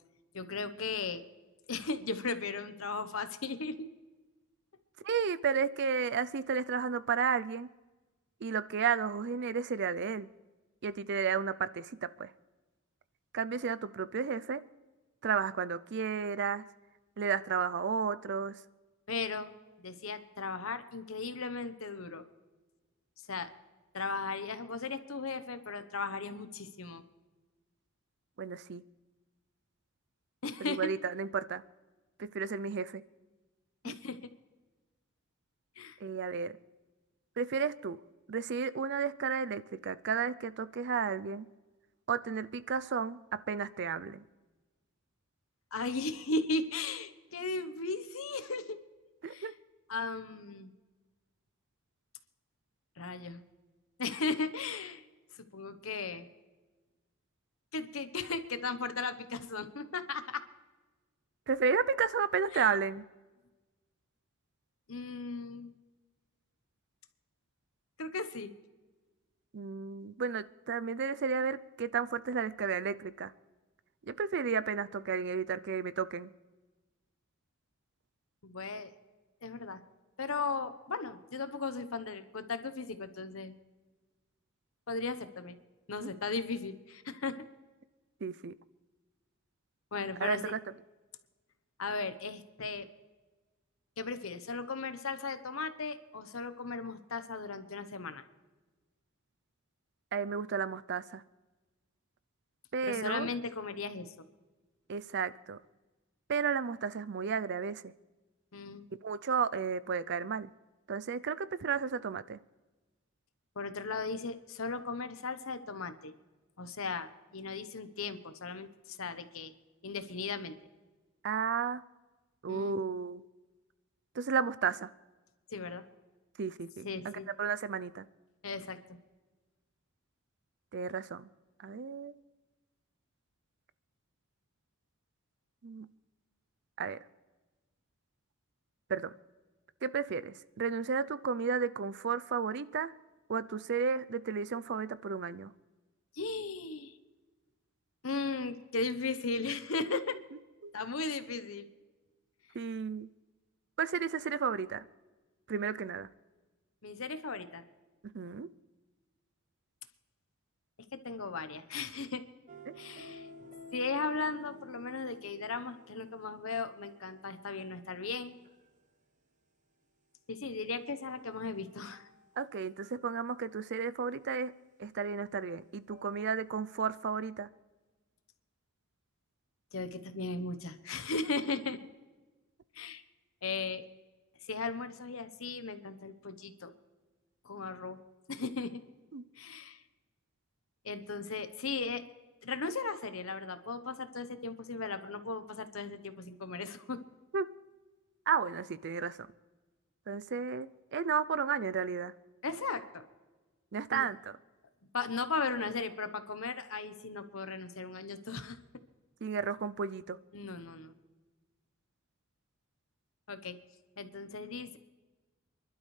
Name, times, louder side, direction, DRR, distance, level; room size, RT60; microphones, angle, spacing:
voice 1, 0.3-1.2 1.7-3.9 19.1-19.5 19.8-22.2 23.3-23.5 23.9-27.0 30.4-30.8 33.8-34.2 35.8-36.0 45.7-48.8 49.3-49.5 49.9-50.7 53.0-53.4 54.0-55.0 55.3-56.3 57.7-60.4 62.5-62.7 64.9-65.8 68.0-68.5 78.4-78.9 79.4-79.8 80.2-83.5 84.9-85.6 85.9-87.4 89.9-90.5 91.8-92.9 94.0-98.2 102.8-104.1 108.5-108.9 113.6-116.1 116.6-119.5 119.8-120.5 122.5-122.8 125.5-125.8 126.8-127.3 128.4-128.8 146.1-147.0 148.0-150.2 150.7-151.7 156.8-157.6 160.9-162.2 162.8-163.3 163.7-168.4 170.3-172.1 179.7-181.8 182.7-183.0 183.4-183.8 184.5-186.7 187.4-188.0 188.3-188.8 189.4-189.8 190.8-192.0 192.4-197.0 202.4-203.0 203.9-204.1 204.9-208.6 210.3-210.9 213.3-213.6 214.0-214.8, left 4 dB, 85° left, 11 dB, 1.0 m, -36 dB
voice 2, 5.0-7.7 8.4-10.3 10.8-12.3 13.3-14.6 15.2-16.6 17.2-18.6 28.4-28.8 30.6-31.6 32.2-33.0 33.8-34.0 36.0-36.6 37.4-38.0 38.3-41.5 42.1-44.2 49.2-49.5 61.5-63.0 69.5-73.3 74.1-76.3 86.0-86.1 88.2-88.5 90.2-90.6 100.1-101.2 102.7-103.3 104.9-105.6 106.3-107.9 109.0-110.5 110.9-112.4 121.2-121.8 122.4-123.2 124.2-124.9 126.4-128.1 130.7-131.3 131.6-132.1 135.6-135.9 136.8-137.0 138.9-139.1 139.8-142.9 143.3-145.5 149.9-150.0 150.6-150.7 152.5-153.1 153.8-154.8 155.5-156.1 158.1-158.5 172.4-174.5 174.8-177.5 189.1-189.2 197.3-197.5 198.3-199.2 200.1-202.1 203.7-204.4 209.2-210.2, right 6 dB, 55° right, 16 dB, 0.5 m, -33 dB
sound 1, 162.5-168.7 171.9-172.5 172.8-173.1 175.9-176.5 176.8-176.9, left 1 dB, 35° right, 1.2 m, -53 dB
27.5 x 12.0 x 3.3 m, 1.2 s
head